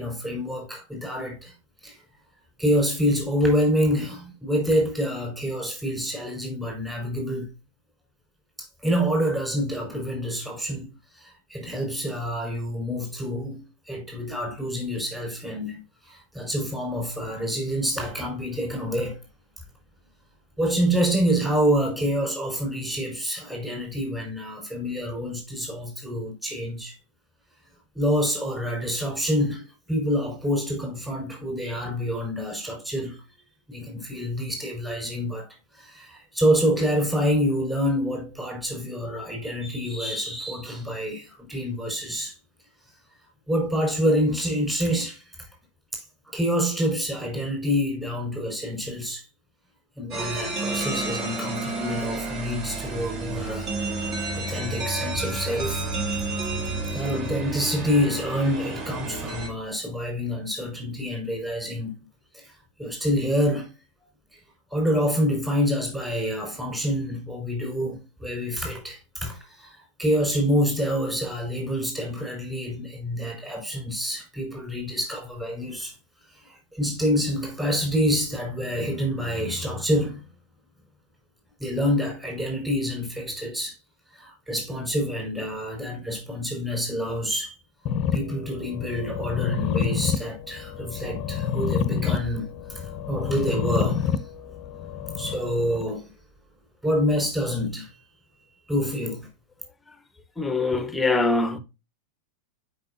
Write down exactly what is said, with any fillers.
you know, framework. Without it, chaos feels overwhelming. With it, uh, chaos feels challenging but navigable. You know, order doesn't uh, prevent disruption. It helps uh, you move through it without losing yourself, and that's a form of uh, resilience that can't be taken away. What's interesting is how uh, chaos often reshapes identity when uh, familiar roles dissolve through change, loss, or uh, disruption. People are forced to confront who they are beyond uh, structure. They can feel destabilizing, but it's also clarifying. You learn what parts of your identity were supported by routine versus what parts were in- interest. Chaos strips identity down to essentials, and while that process is uncomfortable, it often leads to a more uh, authentic sense of self. That authenticity is earned, it comes from uh, surviving uncertainty and realizing you're still here. Order often defines us by uh, function, what we do, where we fit. Chaos removes those uh, labels temporarily. In, in that absence, people rediscover values, instincts, and capacities that were hidden by structure. They learn that identity isn't fixed, it's responsive, and uh, that responsiveness allows people to rebuild order in ways that reflect who they've become, not who they were. So, what mess doesn't do for you? Mm, yeah,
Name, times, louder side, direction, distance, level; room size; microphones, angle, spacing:
voice 1, 0.0-1.5 1.8-2.0 2.6-7.5 8.6-10.9 11.1-19.2 20.6-27.0 27.9-33.2 33.7-35.5 35.7-42.3 43.5-45.5 45.9-49.3 50.0-55.9 56.9-61.9 62.3-63.7 64.3-64.4 64.7-75.9 76.3-80.2 81.6-83.8 84.1-87.5 88.1-94.2 95.1-96.1 96.8-97.9 98.7-99.3, equal, 10° right, 4.3 m, -27 dB
sound 1, 50.1-59.5, right 2 dB, 40° right, 2.4 m, -30 dB
sound 2, 87.9-95.8, left 8 dB, 30° left, 0.8 m, -28 dB
voice 2, 100.4-101.6, left 3 dB, 10° left, 1.0 m, -23 dB
7.7 x 5.6 x 2.5 m
figure-of-eight pair, 90°, 0 cm